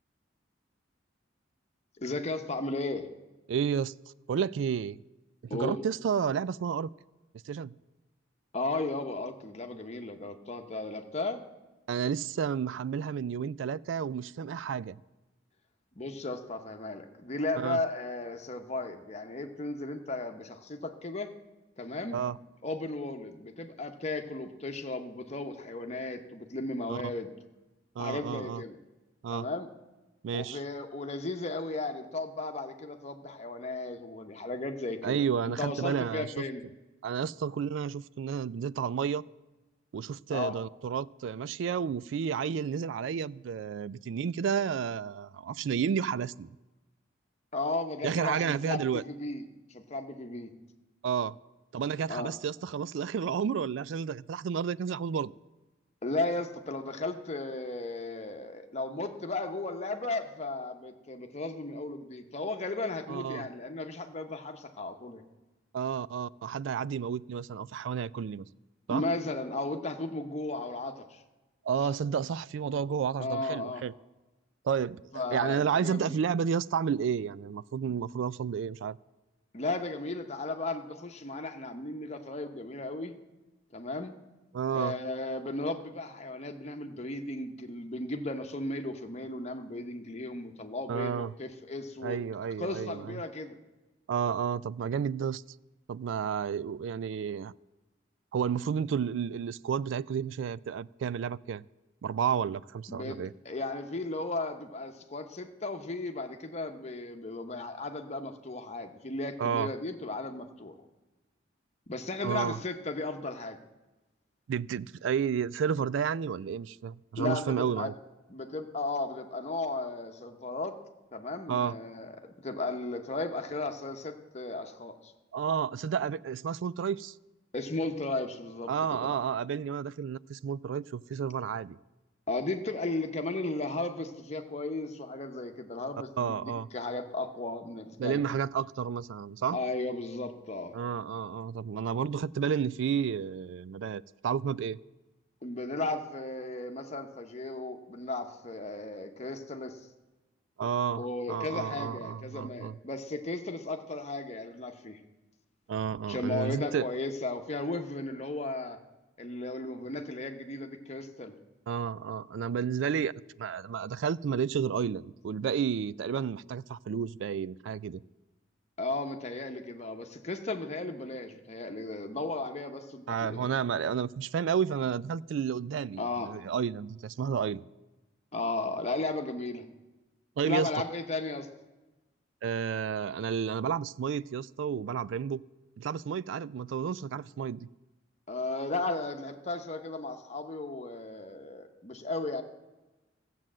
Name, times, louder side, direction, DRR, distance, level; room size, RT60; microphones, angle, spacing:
voice 1, 2.0-3.1 5.5-5.8 8.5-11.4 16.0-21.3 21.8-22.2 22.6-27.3 28.0-28.8 29.3-29.7 30.3-36.6 40.3-40.5 47.5-50.5 52.1-52.3 56.0-65.2 68.9-71.2 73.2-73.8 75.1-76.2 79.5-83.1 83.7-84.1 84.7-92.2 92.6-93.6 102.9-110.8 111.9-113.6 117.2-117.9 118.3-120.8 121.1-122.1 122.4-125.1 127.5-129.2 132.3-138.2 139.5-140.7 145.4-149.9 151.0-155.0 156.1-158.8 159.2-161.3 168.8-173.4 176.0-176.3 178.3-179.6 180.5-181.5 188.3-192.4, left 2 dB, 35° left, 5 dB, 0.9 m, -35 dB
voice 2, 3.5-3.9 4.3-5.0 5.4-6.9 7.5-7.7 11.9-15.0 17.6-17.8 22.1-22.4 26.9-27.0 28.0-28.6 29.2-29.5 30.2-30.6 35.0-36.4 37.0-39.2 39.9-46.5 48.0-49.0 51.0-51.4 51.7-55.3 63.1-63.5 65.7-68.5 68.9-69.0 71.7-73.9 74.6-75.0 75.3-79.0 84.5-85.0 90.9-91.3 92.0-93.2 94.1-95.4 95.9-97.5 98.3-101.6 102.0-103.3 109.4-109.7 112.2-112.6 114.5-117.9 121.5-121.7 125.3-127.1 128.7-131.8 136.2-136.7 138.0-139.6 140.7-144.8 150.6-152.8 155.7-156.9 161.7-163.1 163.4-168.0 173.1-177.6 180.4-180.7 182.4-185.4 185.8-187.7, right 7 dB, 80° right, 21 dB, 0.3 m, -31 dB
14.0 x 7.7 x 7.4 m, 1.1 s
head